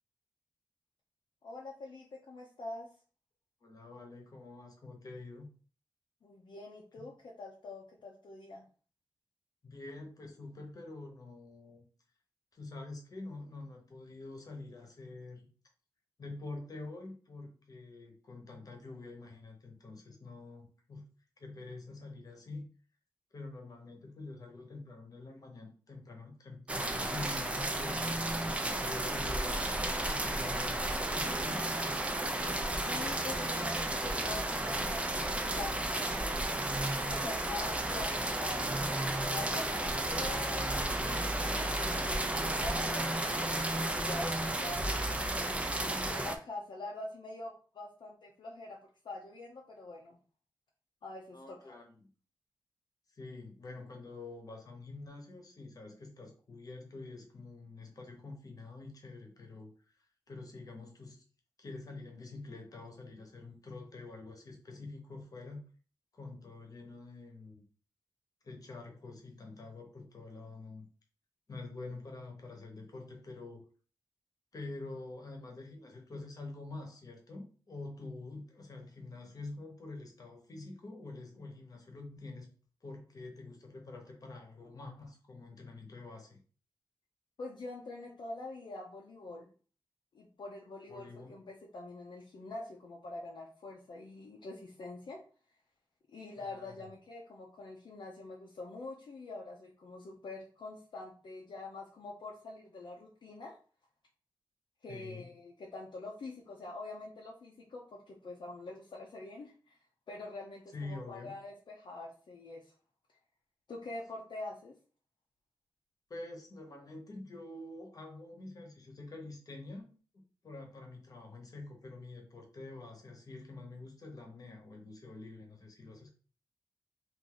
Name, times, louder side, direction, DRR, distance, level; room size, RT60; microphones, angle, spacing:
voice 1, 1.4-2.9 6.2-8.7 32.8-36.0 37.0-44.9 45.8-48.8 49.0-50.2 51.0-51.8 87.4-89.5 90.1-95.2 96.1-103.6 104.8-109.8 110.1-112.7 113.7-114.7, left 2 dB, 60° left, -2 dB, 0.6 m, -45 dB
voice 2, 3.6-5.5 7.0-7.1 9.6-11.8 12.5-15.5 16.2-21.1 21.4-22.7 23.3-29.6 30.1-31.6 51.3-52.1 53.1-59.9 60.3-61.2 61.6-65.6 66.1-67.6 68.4-70.9 71.5-73.6 74.5-82.5 82.8-86.4 90.9-91.4 96.4-96.8 104.9-105.3 110.7-111.4 116.1-120.0 120.4-126.1, left 2 dB, 45° left, 2 dB, 0.9 m, -47 dB
sound 1, 26.7-46.4, right 1 dB, 15° right, 0.4 m, -33 dB
3.0 x 2.6 x 3.7 m, 0.40 s
wide cardioid pair, 160°, 9 cm